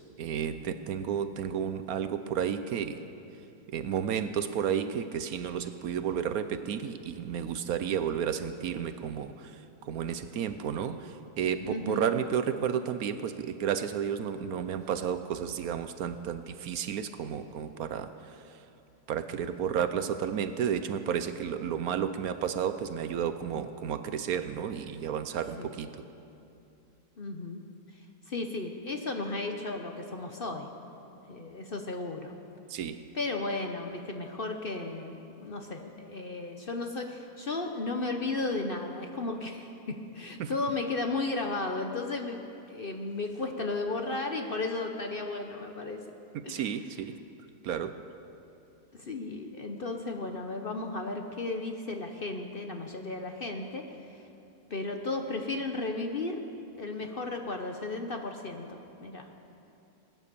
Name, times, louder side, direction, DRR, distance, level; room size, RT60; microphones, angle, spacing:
voice 1, 0.2-3.0 3.7-9.5 9.8-18.1 19.1-25.9 32.7-33.0 40.4-40.5 46.3-47.1 47.6-48.0, right 8 dB, 70° right, 10 dB, 1.0 m, -32 dB
voice 2, 11.6-12.1 25.6-25.7 27.2-27.6 27.9-30.7 31.3-32.3 33.1-46.0 46.4-46.8 49.0-54.3 54.7-56.4 56.8-59.3, left 3 dB, 40° left, 4 dB, 0.9 m, -34 dB
20.5 x 9.6 x 6.8 m, 2.8 s
omnidirectional pair, 1.7 m